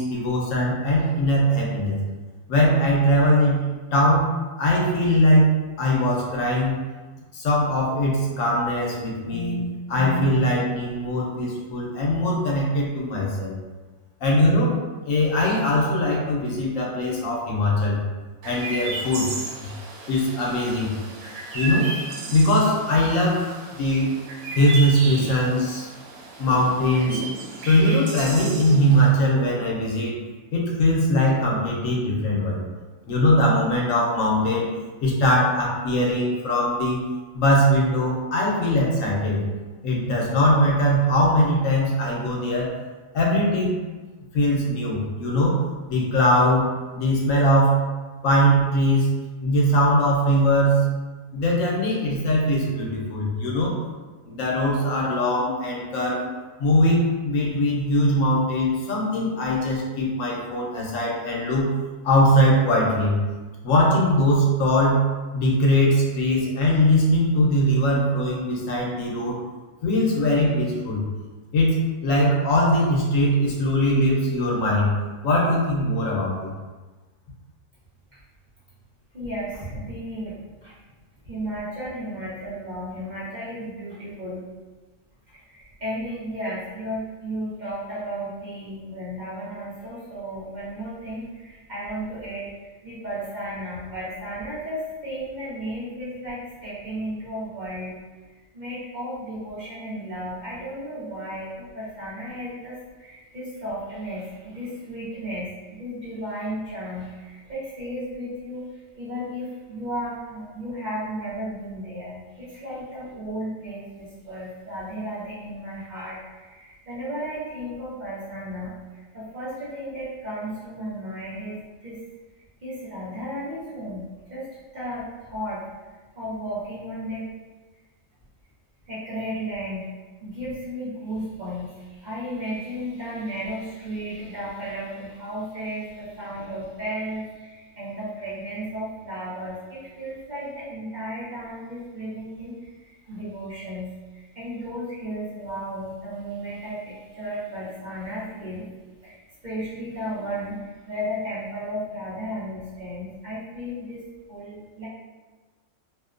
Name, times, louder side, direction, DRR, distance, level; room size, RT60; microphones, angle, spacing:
voice 1, 0.0-2.0 2.5-3.6 3.9-4.3 4.6-5.5 5.8-6.8 7.3-13.6 14.2-14.8 15.1-18.0 18.4-19.3 19.6-19.7 20.1-20.9 21.5-21.9 22.3-24.2 24.6-25.9 26.4-27.2 27.7-30.2 30.5-32.6 33.1-34.7 35.0-37.0 37.3-39.4 39.8-42.7 43.1-43.7 44.3-45.6 45.9-46.7 46.9-47.8 48.2-49.1 49.4-50.8 51.3-53.8 54.2-56.3 56.6-61.7 62.0-63.2 63.6-65.0 65.3-69.4 69.8-71.0 71.5-71.8 72.0-74.9 75.2-76.5, equal, 80° left, -3 dB, 1.0 m, -21 dB
Chirp tweet, 18.4-29.1, right 3 dB, 90° right, 1.0 m, -34 dB
voice 2, 79.1-80.8 81.2-84.4 85.3-92.5 92.8-98.0 98.3-122.0 122.6-124.5 124.7-127.3 128.9-129.9 130.2-148.7 149.0-149.2 149.4-154.0 154.3-154.9, equal, 45° right, -10 dB, 0.6 m, -34 dB
2.5 x 2.1 x 2.4 m, 1.3 s
omnidirectional pair, 1.4 m